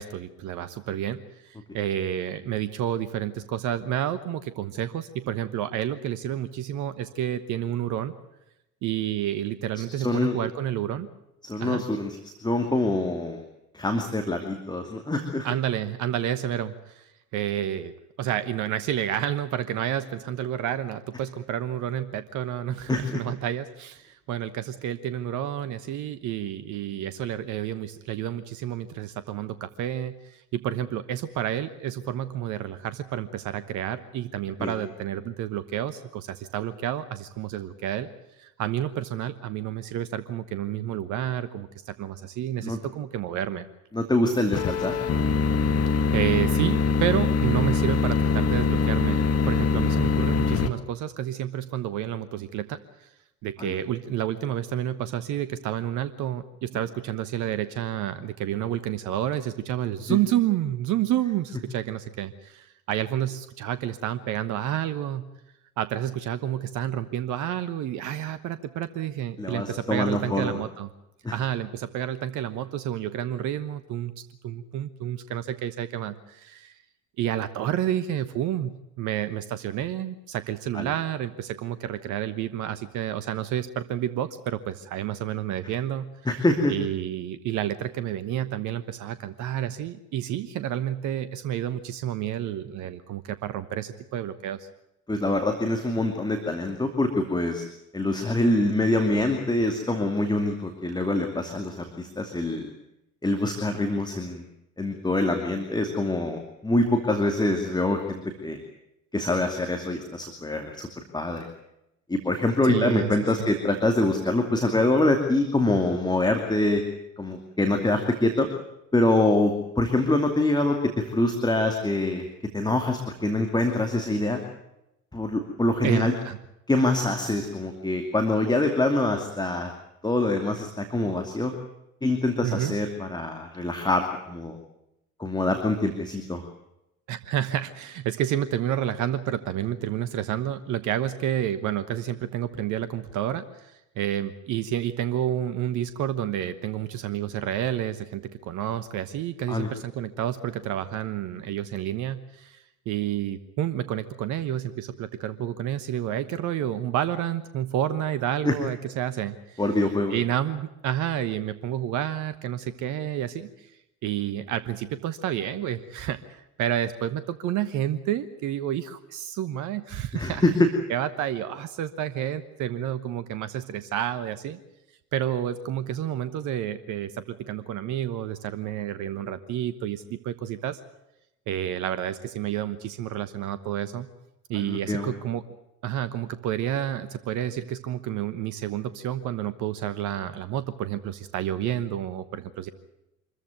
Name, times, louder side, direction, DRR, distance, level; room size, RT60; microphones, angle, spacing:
voice 1, 0.0-8.1 8.8-11.1 11.6-11.8 15.4-38.1 38.4-43.7 46.1-53.1 53.4-65.3 65.8-70.9 71.3-74.1 74.4-76.7 77.2-86.1 86.7-94.6 112.6-113.1 113.4-113.5 125.8-126.4 132.4-132.8 137.1-159.6 160.1-163.7 164.0-170.4 170.9-174.6 175.1-180.8 181.5-184.1 184.5-185.4 185.8-192.7, right 11 dB, 50° right, 14 dB, 1.2 m, -30 dB
voice 2, 10.0-10.4 11.4-12.2 12.4-13.4 13.7-15.5 22.9-23.0 34.6-34.8 42.6-42.8 43.9-45.0 53.6-53.7 60.1-60.2 69.4-70.6 71.2-71.3 80.7-80.9 86.3-86.7 95.1-97.6 97.9-102.7 103.2-104.4 104.8-108.6 109.1-111.5 112.1-116.8 117.2-118.5 118.9-122.3 122.5-124.4 125.1-126.1 126.7-129.7 130.0-131.5 132.0-134.6 135.2-136.5 149.5-149.7 158.4-158.5 159.6-160.1 170.1-170.7 184.6-185.1, left 2 dB, 10° left, 4 dB, 2.6 m, -25 dB
sound 1, 44.5-50.7, left 5 dB, 40° left, 1.8 m, -23 dB
25.0 x 14.5 x 9.3 m, 0.87 s
figure-of-eight pair, 60°, 39 cm